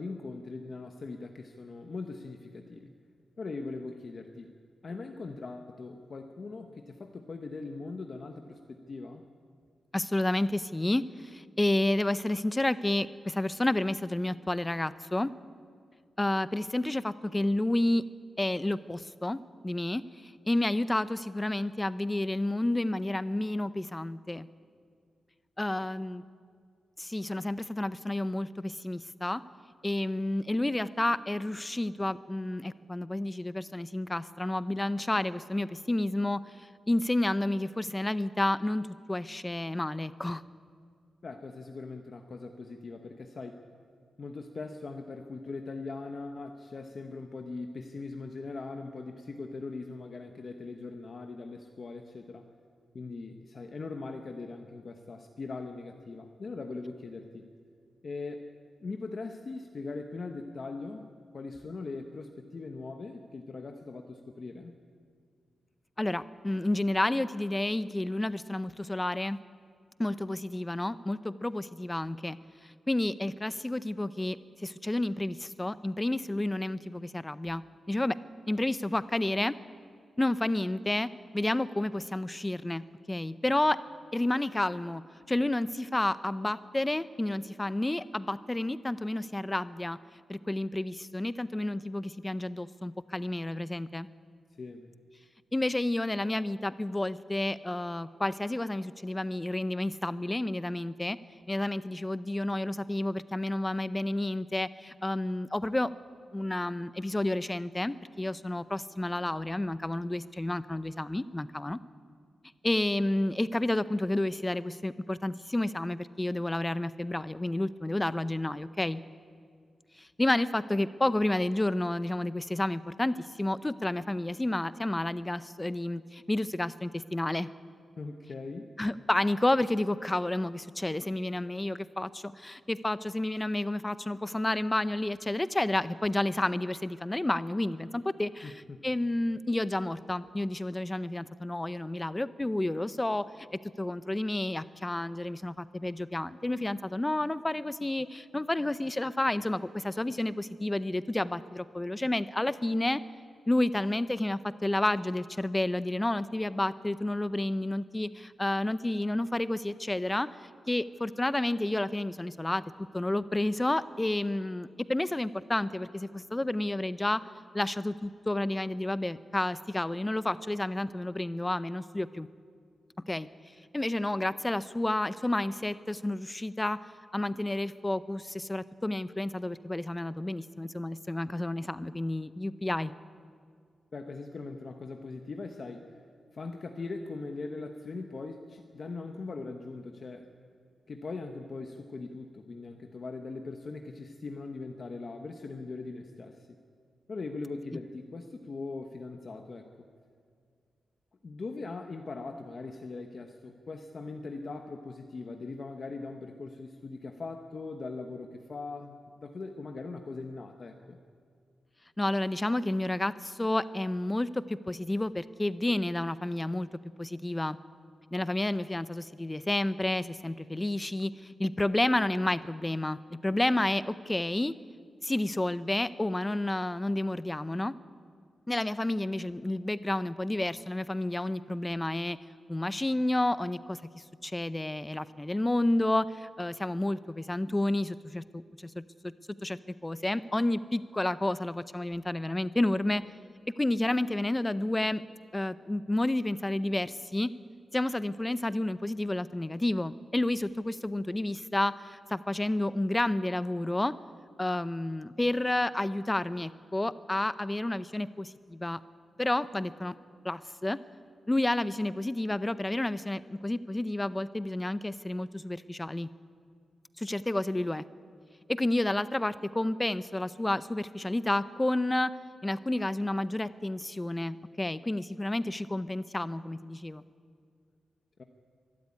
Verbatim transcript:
incontri nella nostra vita che sono molto significativi. Allora io volevo chiederti, hai mai incontrato qualcuno che ti ha fatto poi vedere il mondo da un'altra prospettiva? Assolutamente sì, e devo essere sincera che questa persona per me è stato il mio attuale ragazzo, uhm, per il semplice fatto che lui è l'opposto di me e mi ha aiutato sicuramente a vedere il mondo in maniera meno pesante. Uhm, sì, sono sempre stata una persona io molto pessimista, ehm, e lui in realtà è riuscito a mhmm, ecco, quando poi dici due persone si incastrano, a bilanciare questo mio pessimismo insegnandomi che forse nella vita non tutto esce male, ecco. Beh, questa è sicuramente una cosa positiva, perché sai, molto spesso anche per cultura italiana c'è sempre un po' di pessimismo generale, un po' di psicoterrorismo, magari anche dai telegiornali, dalle scuole, eccetera. Quindi, sai, è normale cadere anche in questa spirale negativa. E allora volevo chiederti, eh, mi potresti spiegare più nel dettaglio quali sono le prospettive nuove che il tuo ragazzo ti ha fatto scoprire? Allora, mhmm, in generale io ti direi che lui è una persona molto solare, molto positiva, no, molto propositiva anche. Quindi è il classico tipo che se succede un imprevisto, in primis lui non è un tipo che si arrabbia. Dice: "Vabbè, l'imprevisto può accadere, non fa niente, vediamo come possiamo uscirne", okay, però rimane calmo, cioè lui non si fa abbattere, quindi non si fa né abbattere né tantomeno si arrabbia per quell'imprevisto, né tantomeno un tipo che si piange addosso, un po' Calimero, hai presente? Sì. Invece io nella mia vita più volte, uhm, qualsiasi cosa mi succedeva mi rendeva instabile immediatamente. Immediatamente dicevo: "Oddio no, io lo sapevo perché a me non va mai bene niente". Uhm, ho proprio un um, episodio recente, perché io sono prossima alla laurea, mi mancavano due es cioè mi mancano due esami, mi mancavano, ehm, è capitato appunto che dovessi dare questo importantissimo esame perché io devo laurearmi a febbraio, quindi l'ultimo devo darlo a gennaio, okay? Rimane il fatto che poco prima del giorno, diciamo, di questo esame importantissimo, tutta la mia famiglia si ma si ammala di gas di virus gastrointestinale. Okay. Panico perché dico: "Cavolo, e mo che succede? Se mi viene a me io che faccio? Che faccio? Se mi viene a me come faccio? Non posso andare in bagno lì, eccetera, eccetera", che poi già l'esame di per sé ti fa andare in bagno, quindi pensa un po' te. Ehm, io già morta. Io dicevo già vicino al mio fidanzato: "No, io non mi laureo più, io lo so, è tutto contro di me", a piangere, mi sono fatte peggio piante. Il mio fidanzato: "No, non fare così, non fare così, ce la fai". Insomma, con questa sua visione positiva di dire: "Tu ti abbatti troppo velocemente". Alla fine lui talmente che mi ha fatto il lavaggio del cervello a dire: "No, non ti devi abbattere, tu non lo prendi, non ti ehm, non ti no non fare così", eccetera, che fortunatamente io alla fine mi sono isolata e tutto, non l'ho preso, ehm, e per me è stato importante perché se fosse stato per me io avrei già lasciato tutto praticamente e dire: "Vabbè, ca sti cavoli, non lo faccio l'esame, tanto me lo prendo, amen, non studio più". Okay. E invece no, grazie alla sua il suo mindset sono riuscita a mantenere il focus e soprattutto mi ha influenzato perché poi l'esame è andato benissimo, insomma adesso mi manca solo un esame, quindi yippee. Beh, questa è sicuramente una cosa positiva e sai, fa anche capire come le relazioni poi ci danno anche un valore aggiunto, cioè che poi è anche un po' il succo di tutto, quindi anche trovare delle persone che ci stimolano a diventare la versione migliore di noi stessi. Allora io volevo chiederti, questo tuo fidanzato, ecco, dove ha imparato, magari se gliel'hai chiesto, questa mentalità propositiva? Deriva magari da un percorso di studi che ha fatto, dal lavoro che fa, da cosa, o magari una cosa innata, ecco. No, allora diciamo che il mio ragazzo è molto più positivo perché viene da una famiglia molto più positiva. Nella famiglia del mio fidanzato si ride sempre, si è sempre felici. Il problema non è mai problema. Il problema è: okay, si risolve, oh ma non non demordiamo, no? Nella mia famiglia invece il il background è un po' diverso. Nella mia famiglia ogni problema è un macigno, ogni cosa che succede è la fine del mondo, uhm, siamo molto pesantoni sotto certo cioè so so sotto certe cose. Ogni piccola cosa la facciamo diventare veramente enorme e quindi chiaramente venendo da due, uhm, modi di pensare diversi, siamo stati influenzati uno in positivo e l'altro in negativo. E lui sotto questo punto di vista sta facendo un grande lavoro, uhm, per aiutarmi, ecco, a avere una visione positiva. Però va detto no plus, lui ha la visione positiva, però per avere una visione così positiva a volte bisogna anche essere molto superficiali. Su certe cose lui lo è. E quindi io dall'altra parte compenso la sua superficialità con, in alcuni casi, una maggiore attenzione, okay, quindi sicuramente ci compensiamo, come ti dicevo.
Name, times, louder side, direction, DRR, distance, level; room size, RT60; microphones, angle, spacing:
voice 1, 0.0-2.9 3.4-4.5 4.8-9.2 41.2-43.6 44.2-52.5 52.9-57.5 58.0-58.4 58.8-61.1 61.3-64.7 94.6-94.9 128.0-128.7 138.4-138.8 183.9-185.9 186.3-190.3 190.9-196.6 197.1-199.7 201.2-211.0 278.2-278.3, left 3 dB, 45° left, 4 dB, 1.1 m, -40 dB
voice 2, 9.9-15.3 16.2-18.0 18.4-20.0 20.5-24.5 25.6-26.2 27.0-29.4 29.8-40.4 66.0-69.4 70.0-72.4 72.6-77.6 77.9-78.2 78.5-79.6 80.2-81.1 81.3-83.8 84.1-85.0 85.3-90.0 90.3-94.1 95.5-101.2 101.5-105.9 106.3-111.8 112.6-119.0 120.0-127.5 128.8-143.5 143.8-153.0 153.5-160.3 160.7-162.6 162.9-167.2 167.5-172.3 173.1-173.3 173.7-176.8 177.1-182.9 212.0-216.7 217.0-217.6 218.1-224.6 225.0-227.7 228.5-232.2 232.5-239.1 239.4-243.0 243.6-245.0 245.3-247.3 247.7-254.0 254.4-258.8 259.2-259.9 260.2-260.8 261.3-266.1 267.0-267.8 268.5-272.1 272.4-277.0, left 1 dB, 15° left, 15 dB, 0.6 m, -30 dB
24.0 x 13.0 x 9.8 m, 2.1 s
wide cardioid pair, 155°, 0 cm